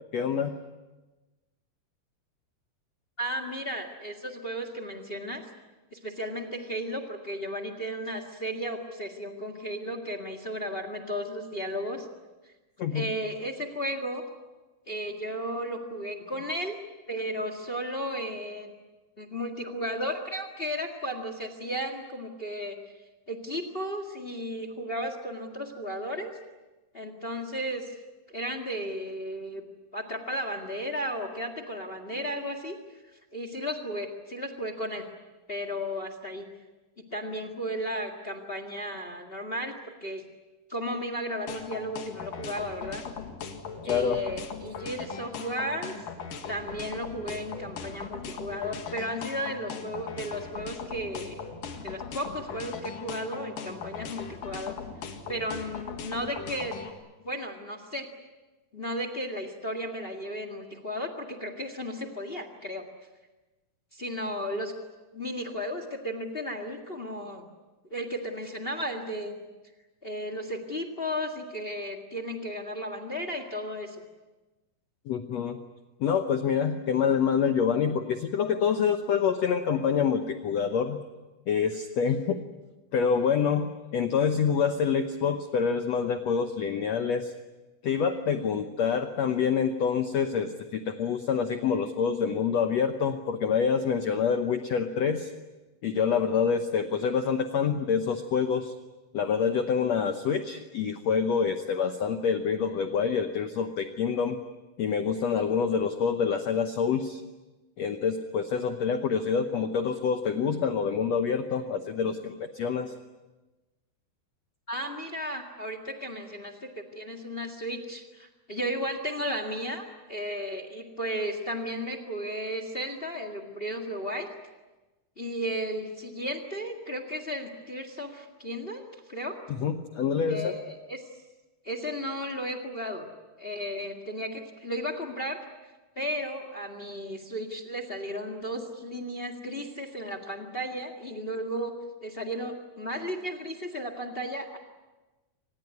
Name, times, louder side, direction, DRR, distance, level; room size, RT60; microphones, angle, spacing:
voice 1, 0.1-0.5 12.8-13.1 43.8-44.2 75.1-75.6 76.0-81.0 81.5-82.4 82.9-87.3 87.8-95.3 95.8-98.7 99.1-104.4 104.8-107.2 107.8-112.9 129.5-130.5, left 6 dB, 80° left, 7 dB, 1.5 m, -26 dB
voice 2, 3.2-5.4 5.9-12.1 12.9-14.2 14.9-16.8 17.1-18.8 19.2-22.7 23.3-26.3 26.9-27.9 28.3-29.6 29.9-32.8 33.3-35.0 35.5-36.5 37.1-39.7 40.0-40.2 40.7-43.0 43.8-45.9 46.5-51.4 51.8-54.7 55.1-56.8 57.2-58.1 58.7-62.8 63.9-64.7 65.1-67.4 67.9-69.4 70.0-74.0 114.7-124.3 125.2-128.8 129.1-129.3 130.3-131.0 131.6-133.1 133.4-135.4 135.9-141.7 142.0-144.6, equal, 40° left, 7 dB, 0.8 m, -34 dB
sound 1, 41.5-56.9, left 6 dB, 60° left, 3.4 m, -39 dB
25.0 x 20.0 x 9.6 m, 1.1 s
omnidirectional pair, 4.5 m